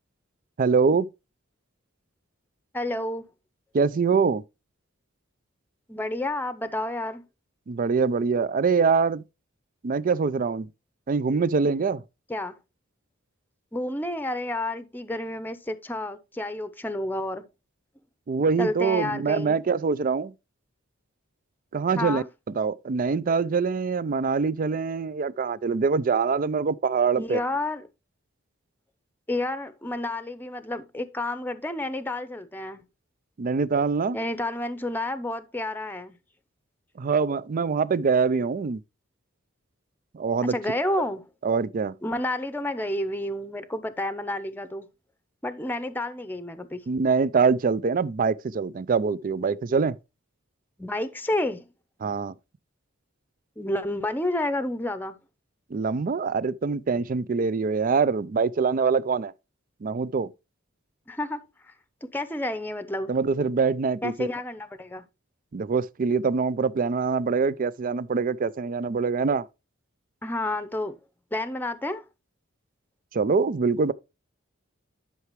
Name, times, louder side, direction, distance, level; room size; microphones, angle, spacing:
voice 1, 0.6-1.1 3.7-4.4 7.7-9.2 9.8-10.7 11.1-12.0 18.3-20.3 21.7-22.2 22.6-27.4 33.4-34.2 37.0-38.8 40.1-40.5 41.4-41.9 46.9-50.0 52.0-52.3 55.7-59.3 59.8-60.3 63.1-64.3 65.5-69.5 73.1-73.9, right 5 dB, 45° right, 0.4 m, -24 dB
voice 2, 2.7-3.3 5.9-7.2 12.3-12.6 13.7-17.4 18.6-19.6 21.9-22.3 27.2-27.9 29.3-32.8 34.1-36.2 40.4-41.3 42.0-44.9 45.4-46.8 50.8-51.7 53.6-55.2 61.1-61.7 62.0-63.1 64.0-65.0 70.2-70.9 71.3-72.0, left 1 dB, 10° left, 0.7 m, -30 dB
11.5 x 5.8 x 3.1 m
head